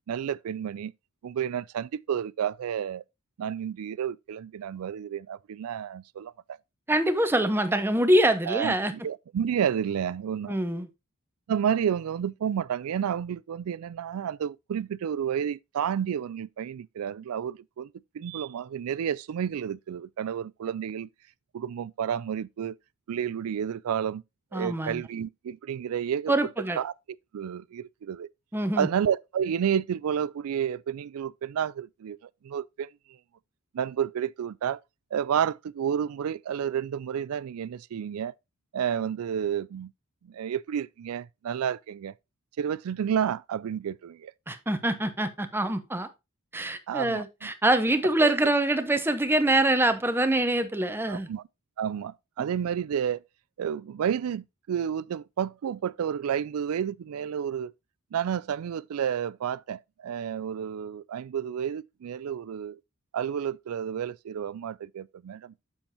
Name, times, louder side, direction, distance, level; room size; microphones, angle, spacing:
voice 1, 0.1-0.9 1.2-3.0 3.4-6.6 8.5-10.6 11.5-21.1 21.5-22.8 23.1-24.2 24.5-26.3 26.8-26.9 27.3-28.3 28.8-32.9 33.7-34.8 35.1-38.3 38.7-39.9 40.2-42.1 42.6-44.3 46.9-47.2 48.2-48.3 51.1-51.4 51.8-53.2 53.6-57.7 58.1-62.8 63.1-65.5, right 8 dB, 90° right, 0.4 m, -30 dB
voice 2, 6.9-8.9 10.5-10.9 24.5-25.0 26.3-26.8 28.5-28.9 44.5-46.1 46.5-51.3, right 1 dB, 10° right, 0.8 m, -24 dB
7.2 x 7.1 x 2.9 m
head